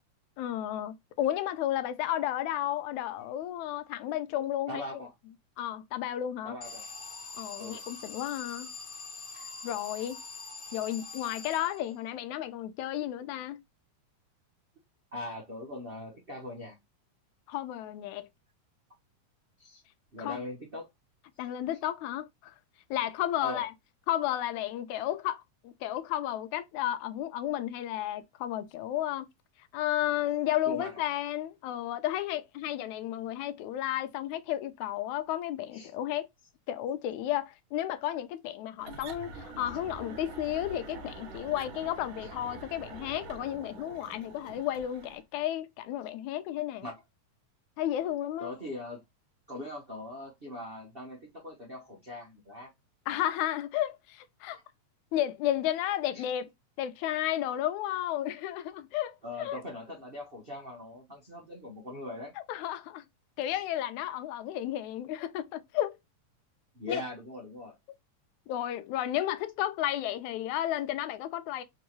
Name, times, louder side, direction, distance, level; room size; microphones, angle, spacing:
voice 1, 0.4-4.8 5.6-6.6 7.3-8.7 9.6-10.2 10.7-13.6 17.5-18.3 20.2-20.4 21.4-22.5 22.9-23.7 24.1-29.3 29.7-36.3 36.7-46.9 47.8-48.5 53.1-54.6 55.1-56.5 56.8-59.6 62.5-63.1 63.4-66.0 66.9-67.0 68.5-71.6, left 12 dB, 80° left, 1.9 m, -32 dB
voice 2, 4.7-5.1 6.4-6.9 7.6-7.8 15.1-16.8 19.6-19.8 20.1-20.9 23.4-23.7 30.6-31.0 35.7-35.9 42.2-42.3 46.8-46.9 48.4-49.0 49.5-52.7 54.5-54.6 56.1-56.3 59.2-62.3 63.5-63.6 66.7-67.8, left 2 dB, 60° right, 0.5 m, -41 dB
Alarm, 6.6-12.2, left 4 dB, 35° left, 0.8 m, -44 dB
sound 1, 38.8-45.2, right 3 dB, 75° right, 1.1 m, -45 dB
4.6 x 3.4 x 3.1 m
omnidirectional pair, 3.5 m